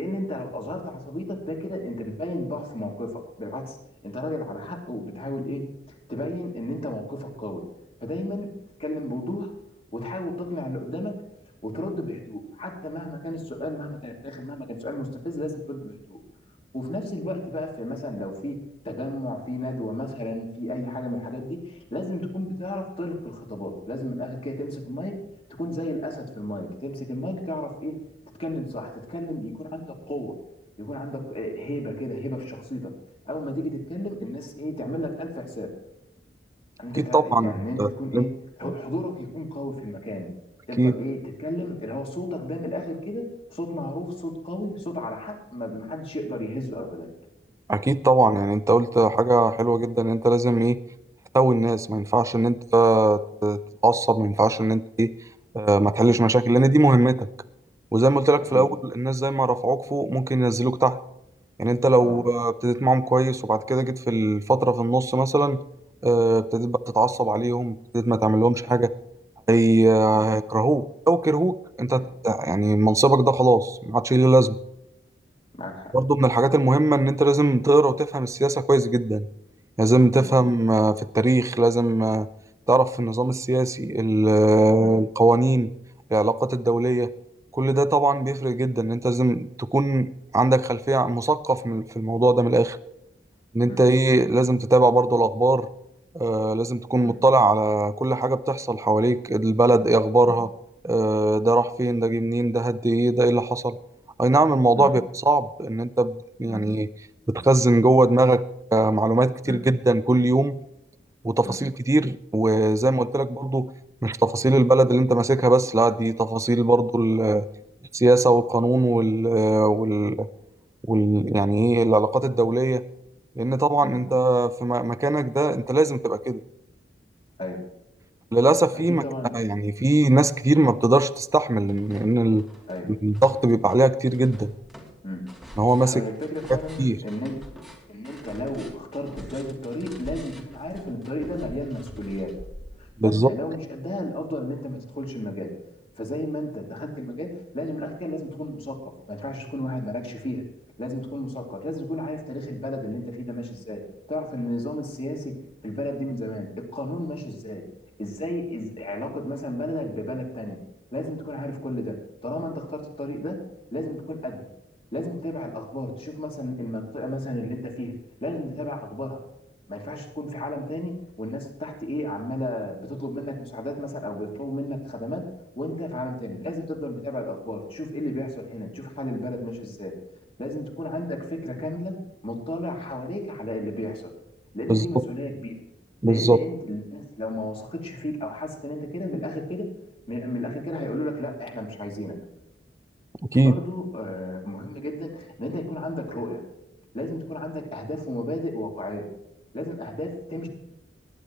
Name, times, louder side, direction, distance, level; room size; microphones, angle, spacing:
voice 1, 0.0-3.8 4.0-7.6 8.0-8.5 8.8-9.5 9.9-11.2 11.6-16.2 16.7-18.6 18.8-25.1 25.6-28.0 28.4-30.4 30.8-32.9 33.2-35.7 36.8-38.3 38.6-40.3 40.7-47.1 56.1-56.2 58.5-58.7 62.0-62.2 70.1-70.2 71.9-72.0 75.5-75.9 80.1-80.3 84.8-84.9 93.6-93.8 97.0-97.2 100.2-100.3 104.7-104.9 106.5-106.6 109.4-109.6 111.4-111.6 123.8-124.0 127.4-127.6 128.7-129.4 132.7-132.9 135.0-135.2 135.8-137.4 137.9-142.3 142.8-145.5 146.0-150.4 150.8-153.8 154.1-155.4 155.6-157.6 158.0-160.6 160.9-162.0 162.2-163.4 163.7-164.5 164.9-167.9 168.2-169.2 169.7-175.2 175.6-179.9 180.4-181.9 182.2-184.1 184.5-185.6 186.0-189.7 190.1-192.2 193.3-196.4 196.9-199.1 199.5-200.5, left 1 dB, 35° left, 2.8 m, -33 dB
voice 2, 37.0-37.5 37.8-38.3 40.8-40.9 47.7-50.8 51.3-55.1 55.5-57.3 57.9-61.0 61.6-65.6 66.0-68.9 69.5-74.6 75.9-79.3 79.8-82.3 82.7-85.7 86.1-87.1 87.5-92.8 93.5-95.7 96.1-100.5 100.8-103.8 104.2-106.9 107.3-110.6 111.2-113.7 114.0-117.5 117.9-120.3 120.9-122.8 123.4-126.4 128.3-129.0 129.3-132.4 133.0-134.5 135.6-136.0 136.5-137.0 143.0-143.3 184.7-184.9 186.0-186.4 193.3-193.6, right 2 dB, 20° right, 0.4 m, -20 dB
sound 1, 130.5-131.2 131.5-143.1, equal, ahead, 2.9 m, -45 dB
20.0 x 11.5 x 3.1 m
head